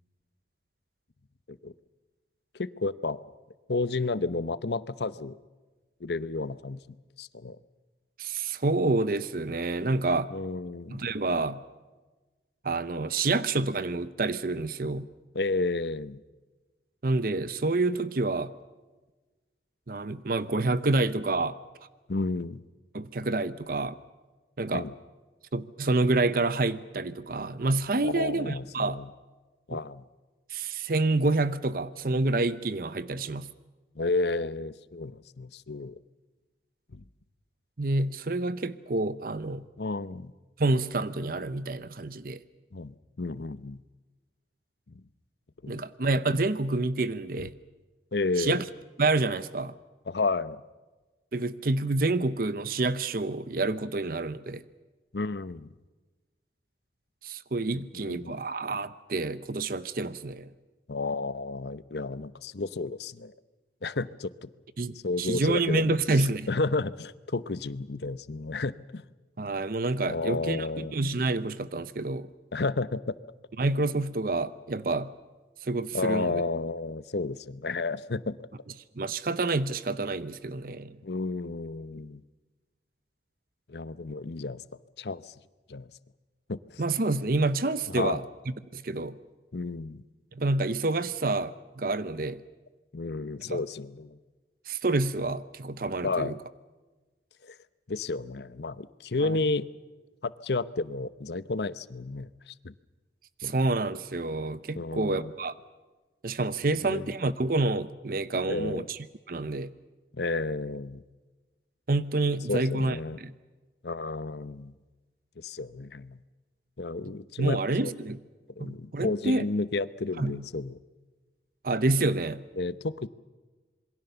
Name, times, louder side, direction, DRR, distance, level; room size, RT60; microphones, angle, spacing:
voice 1, 2.5-3.2 3.7-5.4 6.0-7.6 10.3-11.0 15.3-16.2 22.1-22.6 24.7-24.9 28.0-29.1 29.7-30.0 34.0-36.0 36.9-37.0 39.8-40.3 42.7-43.8 44.9-45.0 45.6-45.7 48.1-48.6 50.1-50.6 55.1-55.7 58.1-58.4 60.9-63.3 63.8-64.5 65.0-69.1 70.1-70.9 72.5-73.2 75.9-78.4 81.0-82.2 83.7-84.6 85.0-85.3 85.7-85.9 86.5-86.8 87.9-88.2 89.5-90.0 92.9-94.2 96.0-96.4 97.4-97.6 97.9-99.7 100.2-102.7 103.4-103.5 104.7-105.3 106.6-107.1 108.5-108.9 110.1-111.0 112.5-113.2 113.8-114.7 115.4-116.2 116.8-117.9 118.6-120.8 122.6-123.1, left 3 dB, 70° left, 16 dB, 0.8 m, -32 dB
voice 2, 8.2-10.3 10.9-11.6 12.6-15.1 17.0-18.5 19.9-21.6 22.9-24.0 24.6-24.9 25.5-29.0 29.7-29.8 30.5-33.5 37.8-39.6 40.6-42.4 45.7-47.5 48.4-48.6 49.0-49.7 51.3-54.6 57.2-60.5 64.8-66.5 69.4-72.3 73.6-75.1 75.6-76.4 79.0-81.0 86.8-88.2 88.7-89.2 90.3-92.4 93.4-93.6 94.7-96.4 99.2-99.4 103.4-105.5 106.2-109.0 109.3-109.7 111.9-113.3 117.0-118.2 118.6-119.5 120.2-120.4 121.6-122.4, right 2 dB, 55° right, 15 dB, 0.7 m, -28 dB
27.0 x 22.5 x 6.9 m, 1.2 s
head